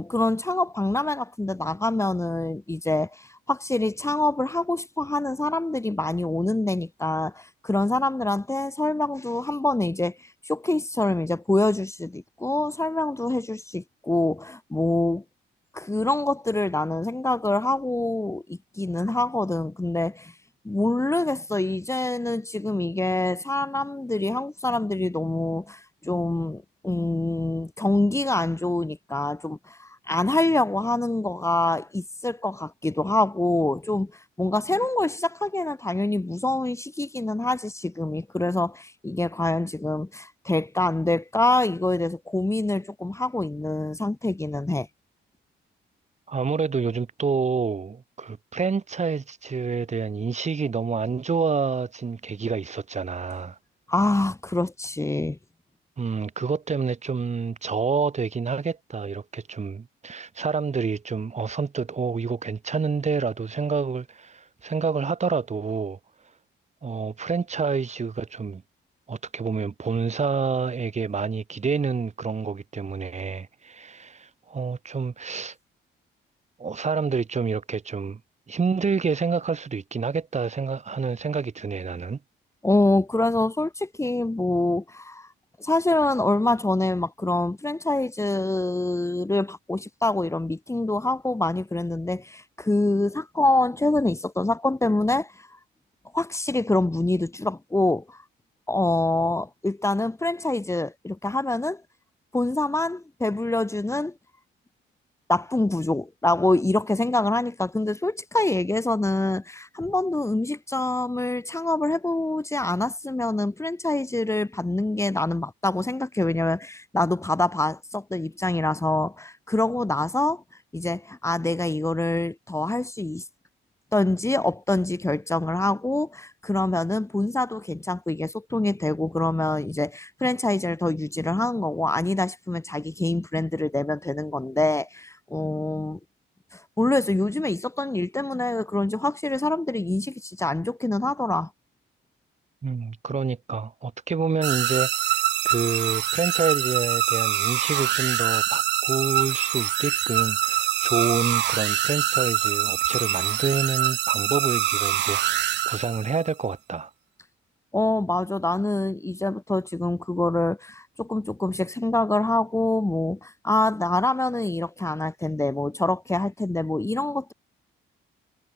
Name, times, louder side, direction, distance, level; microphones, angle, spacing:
voice 1, 0.0-10.2 10.5-15.2 15.7-20.3 20.7-34.1 34.4-44.9 53.9-55.4 82.6-85.3 85.6-95.5 96.1-98.2 98.7-101.8 102.3-104.1 105.3-120.4 120.7-123.2 123.9-136.0 136.5-141.5 157.7-167.3, left 2 dB, 15° left, 3.4 m, -25 dB
voice 2, 46.3-53.6 56.0-66.0 66.8-68.6 69.1-75.5 76.6-78.2 78.5-82.2 142.6-156.9, right 5 dB, 35° right, 3.1 m, -28 dB
sound 1, 144.4-156.3, right 12 dB, 60° right, 0.6 m, -24 dB
cardioid pair, 90°, 20 cm